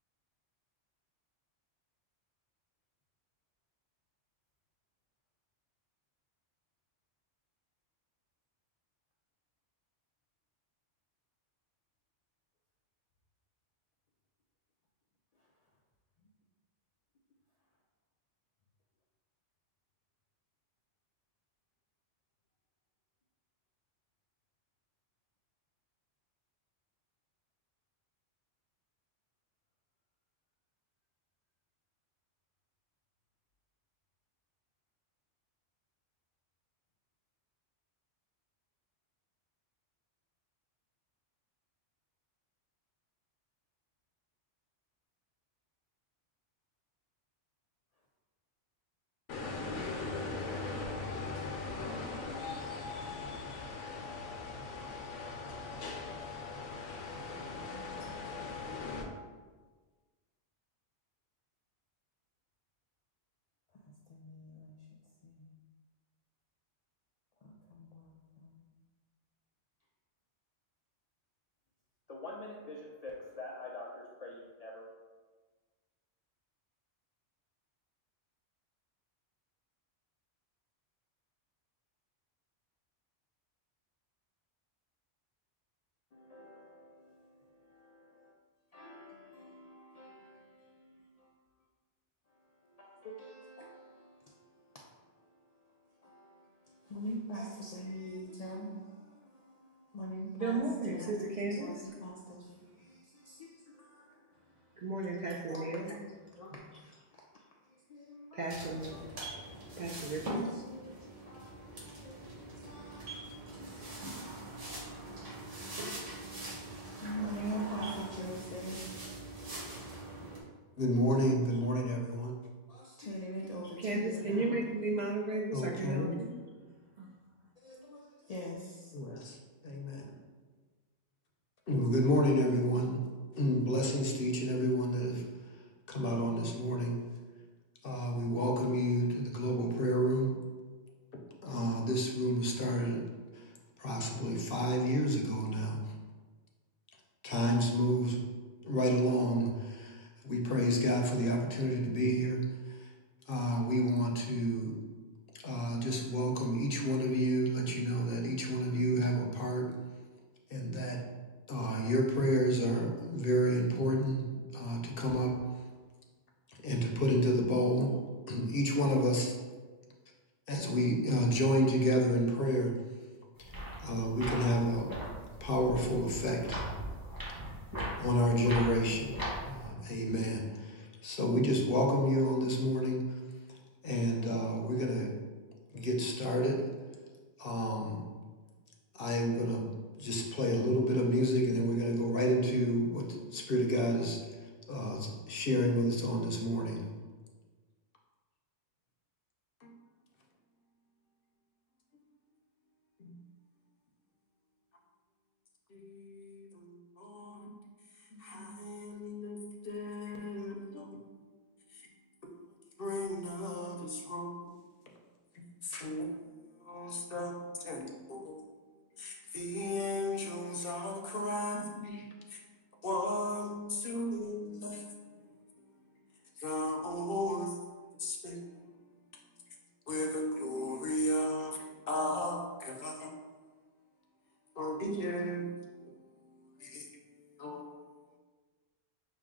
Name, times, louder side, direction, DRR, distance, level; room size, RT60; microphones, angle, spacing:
sound 1, 49.3-59.0, left 3 dB, 90° left, 1.0 m, -40 dB
voice 1, 57.4-58.6 63.7-65.5 67.4-68.6 72.1-74.9 86.1-88.4 88.7-91.3 92.3-104.7 105.5-114.3 116.9-120.7 122.7-124.7 127.6-129.0, equal, 75° left, -2 dB, 0.3 m, -46 dB
voice 2, 100.4-101.7 104.8-106.1 108.3-109.0 109.8-110.6 123.8-126.3 127.0-127.1, right 2 dB, 60° right, -2 dB, 0.5 m, -35 dB
sound 2, 108.5-120.4, right 1 dB, 90° right, 1.4 m, -43 dB
voice 3, 120.8-122.4 125.5-126.1 128.9-129.4 129.6-130.1 131.7-133.0 133.4-135.2 135.9-137.0 137.8-140.4 141.4-143.0 143.3-143.4 143.8-145.8 147.2-148.2 148.6-152.9 153.3-154.7 155.4-159.7 160.5-161.0 161.5-164.3 164.5-165.4 166.6-168.0 168.3-169.3 170.5-172.7 173.4-173.5 173.8-174.9 175.4-176.6 178.0-179.2 179.5-183.0 183.8-185.1 185.7-186.6 187.4-188.0 188.9-189.7 190.0-194.2 194.7-196.9 199.6-199.7 203.0-203.1 205.7-207.5 208.1-209.4 209.6-210.9 212.8-214.5 215.6-216.1 216.6-217.3 217.6-218.4 219.0-222.1 222.3-222.4 222.8-224.9 226.4-227.5 228.0-228.4 229.9-231.6 231.9-233.1 234.6-235.5 236.6-236.9 237.4-237.7, equal, 55° left, 1 dB, 0.8 m, -31 dB
sound 3, 173.4-179.7, equal, 20° right, 1.1 m, -39 dB
6.1 x 2.3 x 3.6 m, 1.4 s
omnidirectional pair, 1.2 m